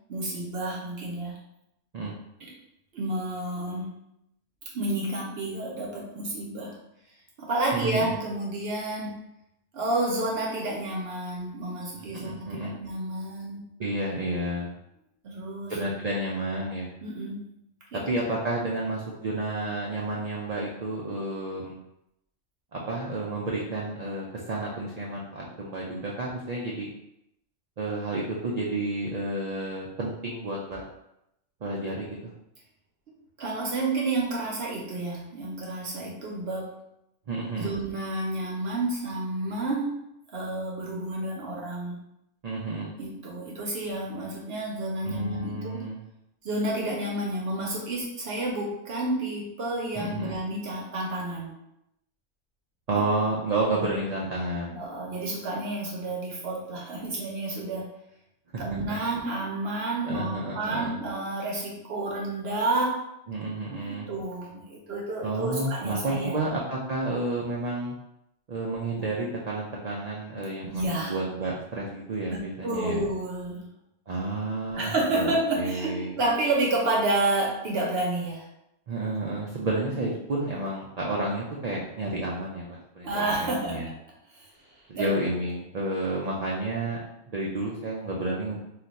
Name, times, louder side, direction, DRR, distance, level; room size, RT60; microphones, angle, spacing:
voice 1, 0.1-1.3 2.4-2.5 2.9-3.9 4.7-6.8 7.4-9.2 9.7-13.7 15.2-15.7 17.0-17.4 17.9-18.2 33.4-36.7 37.6-40.0 40.3-42.0 43.0-45.8 46.4-51.5 54.7-57.9 58.6-63.0 63.7-66.5 70.7-71.1 72.3-73.7 74.7-78.5 83.0-83.9 84.4-84.5 85.0-85.1, right 2 dB, 60° right, -2 dB, 0.8 m, -30 dB
voice 2, 7.7-8.1 11.9-12.8 13.8-14.8 15.7-16.9 18.1-21.8 22.7-26.9 27.8-30.8 31.6-32.3 37.3-37.7 42.4-42.9 45.0-46.0 49.9-50.4 52.9-54.8 58.5-58.6 58.9-59.0 60.0-61.0 63.3-64.1 65.2-67.9 68.5-73.0 74.1-76.2 78.9-83.9 84.9-87.0 87.3-88.6, right 2 dB, 75° right, -4 dB, 0.3 m, -31 dB
2.4 x 2.2 x 3.9 m, 0.83 s
omnidirectional pair, 1.3 m